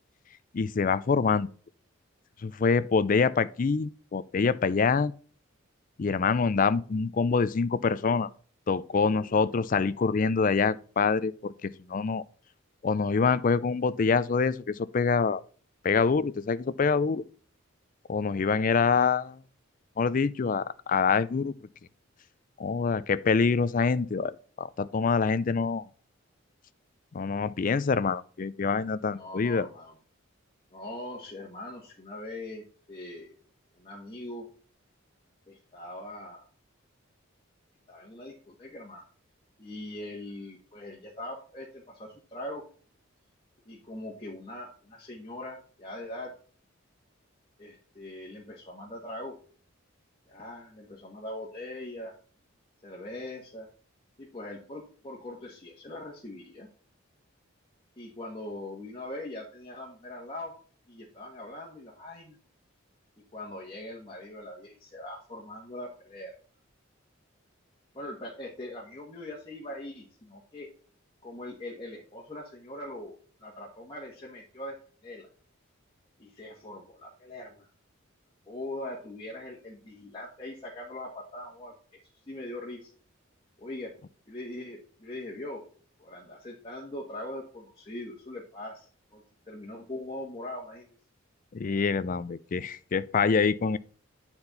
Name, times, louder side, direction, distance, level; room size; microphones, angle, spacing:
voice 1, 0.5-1.5 2.4-5.1 6.0-8.3 8.7-12.2 12.8-15.4 15.8-17.2 18.1-19.4 20.0-21.5 22.6-24.3 24.6-25.8 27.1-29.7 91.5-93.8, left 5 dB, 40° left, 0.4 m, -25 dB
voice 2, 29.2-29.9 30.7-33.4 33.7-34.5 35.5-36.5 37.9-39.0 39.6-42.6 43.6-46.3 47.6-49.3 50.3-52.1 52.8-53.7 54.2-56.7 58.0-60.5 60.9-62.4 63.3-66.3 67.9-70.7 71.2-74.8 75.0-75.3 76.2-77.7 78.5-82.0 82.3-82.9 83.6-83.9 84.3-85.6 86.0-90.9, left 1 dB, 25° left, 1.4 m, -41 dB
9.6 x 4.4 x 4.0 m
head